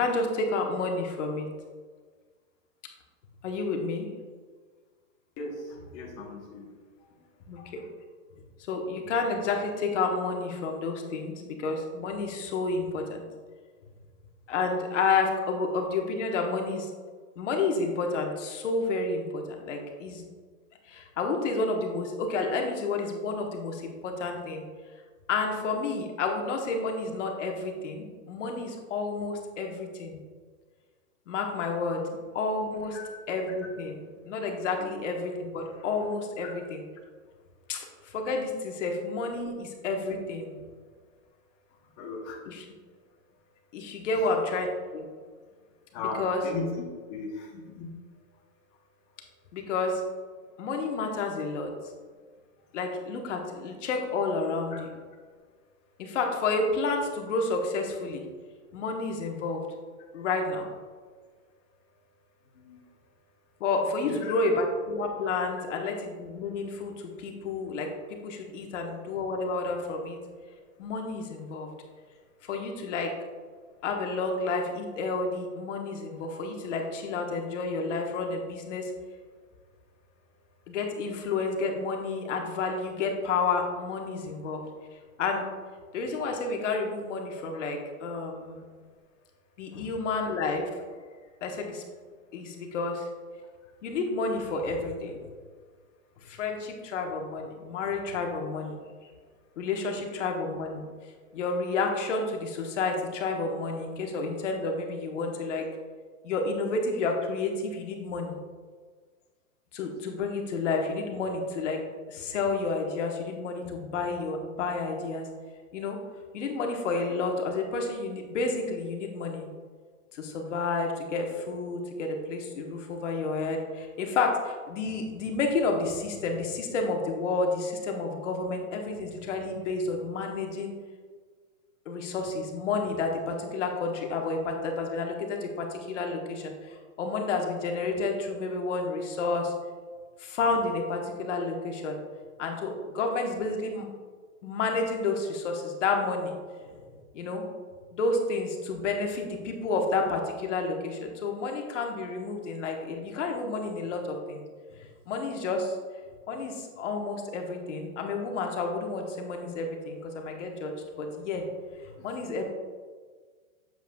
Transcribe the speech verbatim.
I just take out money from it. Are you with me? Yes, yes, I'm with you. Okay. So you can't exactly take out money from those things because money is so important. And I'm of, of the opinion that money is money is important, so very important. Like is I would say it's one of the most okay. Let me say what is one of the most important thing. And for me, I would not say money is not everything. Money is almost everything. Mark my words, almost everything. Not exactly everything, but almost everything. Forget this to say money is everything. If if you get what I'm trying to say. Ah, Because anything. because money matters a lot. Like look at check all around you. In fact, for a plant to grow successfully, money is involved right now. For for you to grow a particular plant and let it be meaningful to people, like people should eat and do whatever whatever from it, money is involved. For you to like have a long life, eat healthy, money is involved. For you to like chill out, enjoy your life, run a business, get influence, get money, add value, get power, money is involved. And the reason why I say we can't remove money from like um the human life, I said is, is because you need money for everything. Friendship thrive on money, marriage thrive on money, relationship thrive on money. Your reaction to the society thrive on money. In case of in terms of maybe you want to like you're innovative, you're creative, you need money to to bring it to life. You need money to like sell your ideas. You need money to buy your buy ideas. You know, you need money for a lot. As a person, you need basically you need money to survive, to get food, to get a place to roof over your head. In fact, the the making of the system, the system of the world, the system of government, everything is literally based on managing resources, money that a particular country have or a part- that has been allocated to a particular location, or money that has been generated through maybe one resource found in a particular location. And so government is basically m- managing those resources, that money, you know, those things to benefit the people of that particular location. So money can't be removed in like you can't remove money in a lot of things. Money is just money is almost everything. I'm a woman, so I wouldn't want to say money is everything because I might get judged. But yeah, money is ev-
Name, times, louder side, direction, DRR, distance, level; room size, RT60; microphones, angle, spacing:
voice 1, 0.0-1.5 3.4-4.1 7.5-7.9 8.7-13.2 14.5-16.9 17.4-20.3 20.9-24.6 25.3-30.2 31.3-32.0 32.3-33.0 33.3-36.8 37.7-40.5 42.5-42.6 43.7-44.7 44.9-45.0 46.2-46.4 49.5-50.0 50.6-51.7 52.7-54.9 56.0-58.2 58.7-59.6 60.1-60.7 63.6-66.9 67.2-70.2 70.8-71.7 72.4-73.1 73.8-78.9 80.7-84.6 85.2-85.4 85.9-88.6 89.6-90.6 91.4-91.8 92.3-93.1 93.8-95.3 96.2-98.8 99.6-100.9 101.3-105.7 106.2-108.4 109.7-111.8 112.1-115.3 115.7-116.0 116.3-119.5 120.1-130.7 131.8-139.5 140.2-142.0 142.4-143.8 144.4-146.3 146.7-146.9 147.1-147.4 147.9-154.4 154.7-155.8 156.3-161.5 161.8-162.4, left 3 dB, 60° left, 2 dB, 1.2 m, -30 dB
voice 2, 5.4-6.6 32.9-33.1 34.8-34.9 36.4-36.6 42.0-42.4 45.9-46.8 47.1-47.9 62.5-62.8 64.0-64.3 89.7-89.9 162.0-162.1, left 3 dB, 25° left, -3 dB, 1.0 m, -37 dB
7.8 x 7.4 x 2.3 m, 1.5 s
hypercardioid pair, 165°, 40 cm